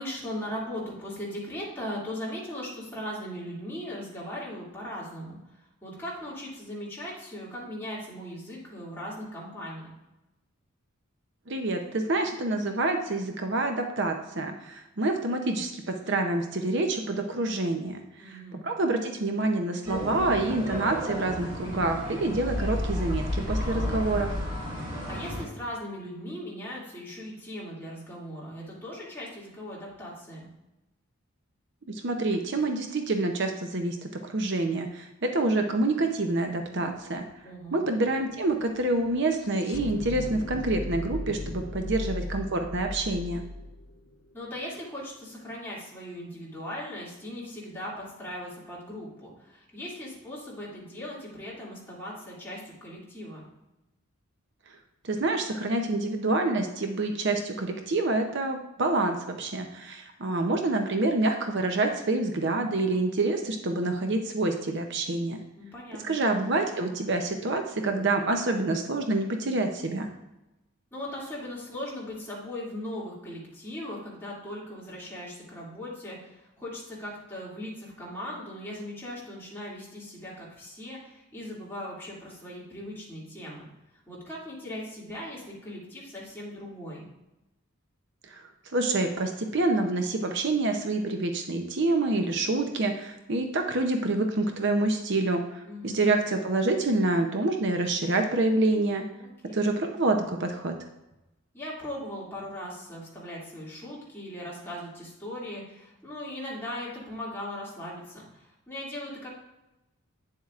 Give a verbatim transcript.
вышла на работу после декрета, то заметила, что с разными людьми разговариваю по-разному. Вот как научиться замечать, э, как меняется мой язык э, в разных компаниях? Привет. Ты знаешь, это называется языковая адаптация. Мы автоматически подстраиваем стиль речи под окружение. Мгм. Попробуй обратить внимание на слова и интонации в разных кругах или делай короткие заметки после разговоров. А если с разными людьми меняются еще и темы для разговора, это тоже часть языковой адаптации? И смотри, тема действительно часто зависит от окружения. Это уже коммуникативная адаптация. Мы Ого. подбираем темы, которые уместны и интересны в конкретной группе, чтобы поддерживать комфортное общение. Ну вот а если хочется сохранять свою индивидуальность и не всегда подстраиваться под группу, есть ли способы это делать и при этом оставаться частью коллектива? Ты знаешь, сохранять индивидуальность и быть частью коллектива– это баланс вообще. А, Можно, например, мягко выражать свои взгляды или интересы, чтобы находить свой стиль общения. М, Подскажи, Понятно. а бывают ли у тебя ситуации, когда особенно сложно не потерять себя? Ну вот особенно сложно быть собой в новых коллективах, когда только возвращаешься к работе, хочется как-то влиться в команду, но я замечаю, что начинаю вести себя как все и забываю вообще про свои привычные темы. Вот как не терять себя, если коллектив совсем другой? Слушай, постепенно вноси в общение свои привычные темы или шутки, и так люди привыкнут к твоему стилю. Если Мгм. реакция положительная, то можно и расширять проявление. А ты уже Окей. пробовала такой подход? Я пробовала пару раз э, вставлять свои шутки или рассказывать истории, ну и иногда это помогало расслабиться. Но я делаю это как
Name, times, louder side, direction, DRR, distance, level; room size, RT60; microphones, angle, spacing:
voice 1, 0.0-9.9 18.2-18.6 25.1-30.5 37.4-37.8 41.7-42.1 44.3-53.4 65.6-66.2 70.9-83.7 84.1-87.1 95.7-96.1 99.1-99.7 101.5-109.3, left 1 dB, 10° left, -6 dB, 2.3 m, -39 dB
voice 2, 11.5-18.0 18.3-24.3 31.9-37.2 37.7-43.4 55.0-65.4 66.0-70.1 88.3-88.4 88.7-99.0 99.5-100.7, right 2 dB, 55° right, 4 dB, 0.6 m, -27 dB
sound 1, 19.8-25.4, left 1 dB, 20° right, 1.8 m, -32 dB
sound 2, 36.3-36.4 36.7-44.9, left 2 dB, 85° left, 0.8 m, -38 dB
9.1 x 7.2 x 2.4 m, 0.96 s
head